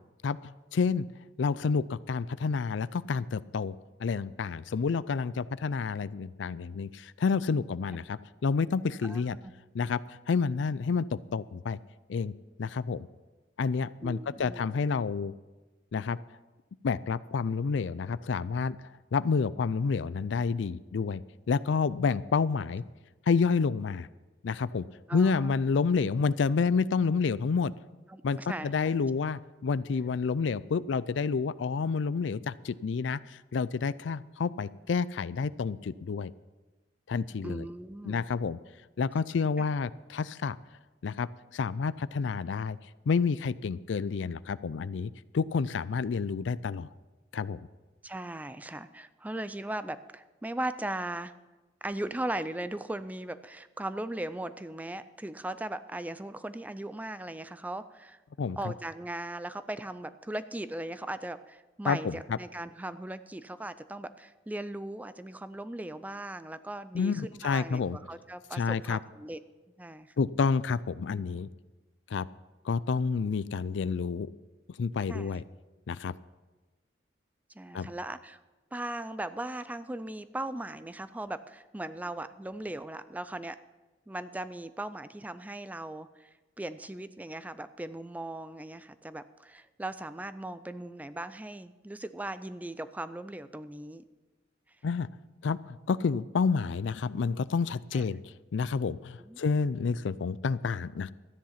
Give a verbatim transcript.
ครับ เช่น เราสนุกกับการพัฒนาแล้วก็การเติบโตอะไรต่าง ๆ สมมุติเรากำลังจะพัฒนาอะไรต่าง ๆ อย่างหนึ่ง ถ้าเราสนุกกับมันอะครับ เราไม่ต้องไปซีเรียสนะครับ ให้มันนั่น ให้มันโต ๆ ไปเองนะครับผม อันเนี้ยอืมันก็จะทำให้เรา ม นะครับ แบกรับความล้มเหลวนะครับ สามารถรับมือกับความล้มเหลวนั้นได้ดีด้วย แล้วก็แบ่งเป้าหมายให้ย่อยลงมานะครับผม อ๋เมื่อมันอ ล้มเหลว มันจะได้ไม่ต้องล้มเหลวทั้งหมด มันก็ค่จะได้ะ รู้ว่า บางทีมันล้มเหลวปุ๊บ เราจะได้รู้ว่า อ๋อ มันล้มเหลวจากจุดนี้นะ เราจะได้ค่า เข้าไปแก้ไขได้ตรงจุดด้วย ทันทีอืเลยนะคม รับผม แล้วก็เชื่อค่ว่าะ ทักษะนะครับสามารถพัฒนาได้ ไม่มีใครเก่งเกินเรียนหรอกครับผมอันนี้ ทุกคนสามารถเรียนรู้ได้ตลอดครับผม ใช่ค่ะ เพราะเลยคิดว่าแบบไม่ว่าจะอายุเท่าไรหรืออะไร ทุกคนมีแบบความล้มเหลวหมด ถึงแม้ ถึงเขาจะแบบ อ่า อย่างสมมุติคนที่อายุมาก อะไรอย่างเงี้ยค่ะ เขาครับผม ครออกับ จากงานแล้วเขาไปทำแบบธุรกิจ อะไรอย่างเงี้ย เขาอาจจะแบบใคหมรั่บผม ครับ จากในการทำธุรกิจ เขาก็อาจจะต้องแบบเรียนรู้ อาจจะมีความล้มเหลวบ้าง แล้วก็อดีืม ใชขึ้นบ้่างครเันบผีม กว่าเขาจะปรใชะ่สบครควัามบ สำเร็จ ใช่ค่ถูะ กต้องครับผมอันนี้ ครับ ก็ต้องมีการเรียนรู้ขึ้นไปค่ด้วยะ นะครับ ใช่คครับ ่ะ แล้ว อะ ทางแบบว่าทางคุณมีเป้าหมายไหมคะ? พอแบบเหมือนเราอะล้มเหลวแล้ว แล้วคราวเนี้ยมันจะมีเป้าหมายที่ทำให้เราเปลี่ยนชีวิต อย่างเงี้ยค่ะ แบบเปลี่ยนมุมมอง อย่างเงี้ยค่ะ จะแบบ เราสามารถมองเป็นมุมไหนบ้างให้รู้สึกว่า ยินดีกับความล้มเหลวตรงนี้? อา ครับ ก็คือเป้าหมายนะครับ มันก็ต้องชัดคเจ่ะ นนะครับผม อืเช่น ม ในส่วนของต่าง ๆ นะ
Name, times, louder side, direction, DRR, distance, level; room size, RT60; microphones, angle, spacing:
voice 1, 0.2-1.1 1.4-3.7 4.0-9.4 9.7-11.8 12.1-12.3 12.6-13.1 13.6-15.3 15.9-16.2 16.8-18.8 19.1-21.2 21.5-22.8 23.3-24.1 24.4-24.9 25.1-27.7 28.2-28.4 28.6-36.3 37.1-37.7 38.0-38.6 39.0-40.6 41.0-42.8 43.1-46.9 47.3-47.7 58.4-58.6 61.9-62.2 66.9-68.0 68.5-69.0 70.2-71.5 72.1-72.3 72.7-74.3 74.8-75.4 75.9-76.1 77.7-77.9 94.8-95.1 95.4-101.1, left 5 dB, 80° left, 18 dB, 0.4 m, -29 dB
voice 2, 9.0-9.5 14.0-14.7 25.1-25.6 28.1-28.9 37.4-38.3 39.6-39.7 48.0-51.4 51.8-58.2 58.6-69.4 69.8-70.1 75.1-75.4 77.5-78.4 78.7-83.6 84.1-94.0 97.9-98.0 99.3-99.4, right 1 dB, 10° right, 13 dB, 0.4 m, -38 dB
13.0 x 10.0 x 5.8 m, 1.2 s
head